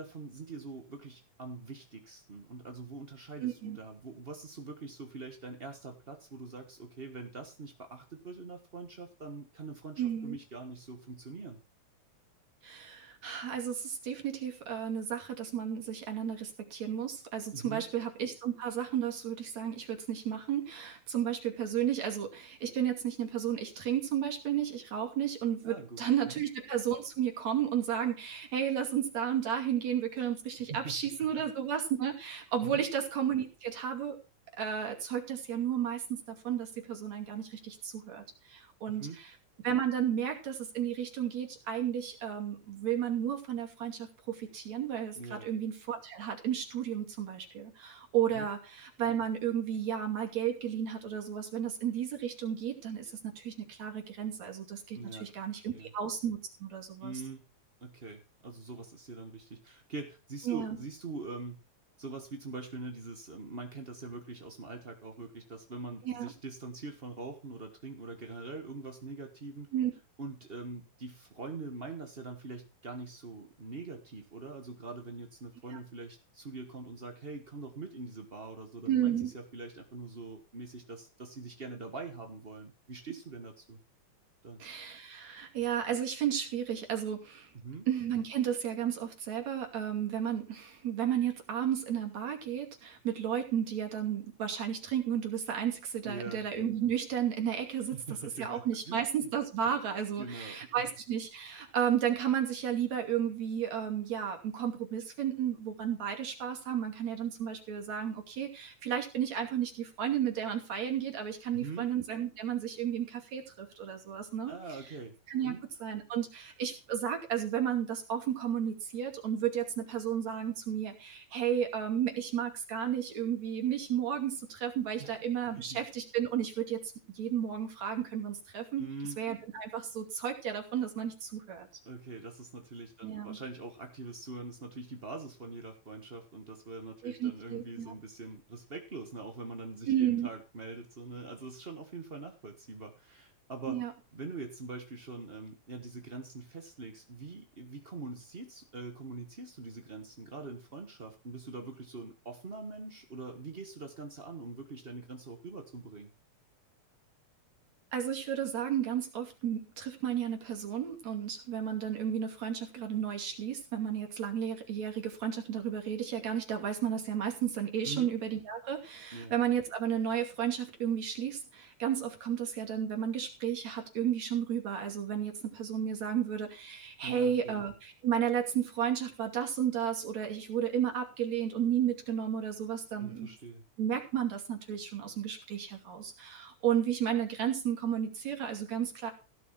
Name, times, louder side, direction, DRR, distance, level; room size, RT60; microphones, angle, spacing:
voice 1, 0.0-11.6 17.5-17.8 25.6-26.0 26.2-26.4 30.2-30.3 30.7-31.4 32.6-32.8 39.0-39.2 45.2-45.4 48.3-48.5 54.9-55.9 57.0-57.4 57.8-61.6 62.0-69.7 70.2-83.8 84.4-84.6 87.5-87.9 96.0-96.4 97.9-99.3 100.2-100.7 111.5-111.8 114.5-115.2 115.4-115.6 125.0-125.1 125.4-125.8 128.8-129.2 131.8-143.8 144.1-156.1 167.8-168.1 169.1-169.3 177.0-177.6 183.0-183.6, right 3 dB, 45° right, 5 dB, 0.7 m, -43 dB
voice 2, 3.4-3.8 10.0-10.4 12.6-34.2 34.6-39.1 39.6-57.1 60.5-60.8 66.1-66.3 69.7-69.9 75.7-75.8 78.9-79.3 84.6-87.5 87.9-98.0 98.4-114.5 115.3-128.9 129.2-131.7 133.0-133.4 137.0-137.9 139.9-140.3 143.7-143.9 157.9-183.3 183.8-189.1, right 9 dB, 65° right, 2 dB, 3.9 m, -33 dB
17.0 x 6.4 x 5.9 m, 0.33 s
omnidirectional pair, 3.5 m